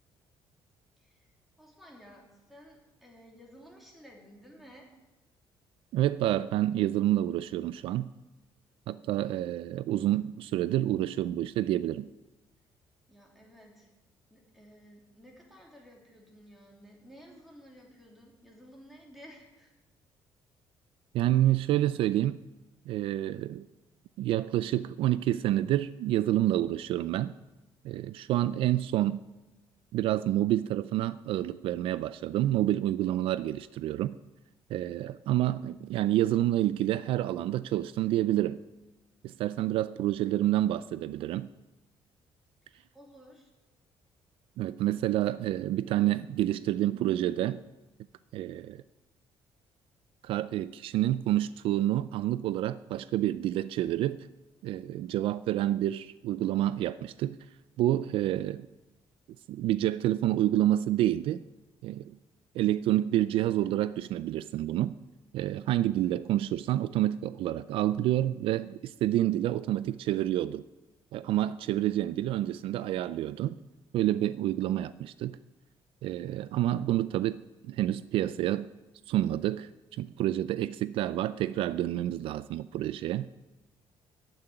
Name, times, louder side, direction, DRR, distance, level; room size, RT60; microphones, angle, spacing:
voice 1, 1.0-1.3 1.6-4.9 13.1-13.9 14.3-19.7 42.6-43.5, equal, ahead, -2 dB, 3.0 m, -54 dB
voice 2, 5.9-8.1 8.9-12.1 21.1-22.4 22.9-23.7 24.2-27.3 27.8-29.2 29.9-34.2 34.7-38.6 39.2-41.5 44.6-47.6 48.3-48.8 50.2-54.3 54.6-57.4 57.8-58.7 59.5-61.4 61.8-62.2 62.5-65.0 65.3-70.6 71.1-73.6 73.9-75.4 76.0-77.4 77.7-78.7 79.1-79.7 80.0-83.3, right 13 dB, 65° right, 15 dB, 0.4 m, -28 dB
14.5 x 6.1 x 9.9 m, 1.1 s
cardioid pair, 180°, 10 cm